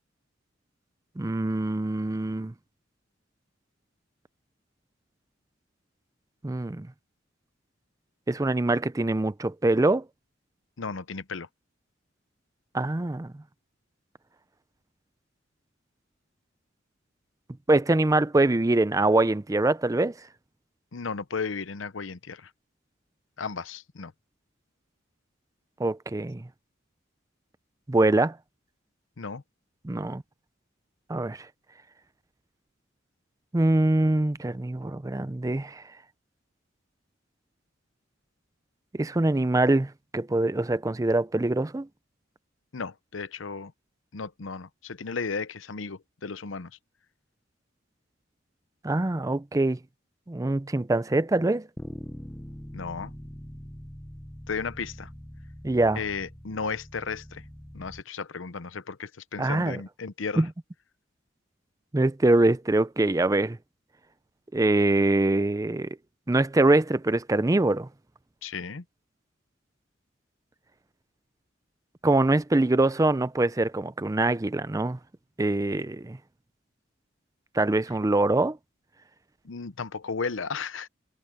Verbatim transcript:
음, mm, es un animal que tiene mucho pelo. No, no tiene pelo. Ah, este animal puede vivir en agua y en tierra, tal vez. No, no puede vivir en agua y en tierra. Ambas, no. Ok. ¿Vuela? No, No. A ver. Mm, carnívoro grande. ¿Es un animal que puede, o sea, considerado peligroso? no. De hecho, no, no, no. Se tiene la idea de que es amigo de los humanos. Ah, ok. ¿Un chimpancé, tal vez? No. Te doy una pista. Ya. Eh, no es terrestre. No has hecho esa pregunta. No sé por qué estás pensando Ah, en, en tierra. no es terrestre, ok, a ver. Eh, no es terrestre, pero es carnívoro. Sí. Como no es peligroso, no puede ser como que un águila, ¿no? Eh, tal vez un loro. Mm, Tampoco vuela.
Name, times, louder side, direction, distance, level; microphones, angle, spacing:
voice 1, 1.2-2.5 6.4-6.9 8.3-10.0 12.7-13.3 17.7-20.1 25.8-26.5 27.9-28.4 29.8-30.2 31.1-31.5 33.5-35.8 38.9-41.9 48.8-49.8 50.3-51.7 55.6-56.0 59.4-59.8 60.4-60.5 61.9-63.6 64.5-66.0 66.3-67.9 72.0-75.0 75.4-76.2 77.5-78.6, right 2 dB, 15° right, 0.5 m, -24 dB
voice 2, 10.8-11.5 20.9-22.5 23.4-24.1 29.2-29.4 42.7-43.7 44.1-46.8 52.7-53.1 54.5-55.1 56.0-57.4 57.7-60.5 68.4-68.8 79.4-80.9, left 5 dB, 80° left, 0.8 m, -34 dB
Bass guitar, 51.8-58.0, equal, 5° left, 0.8 m, -43 dB
head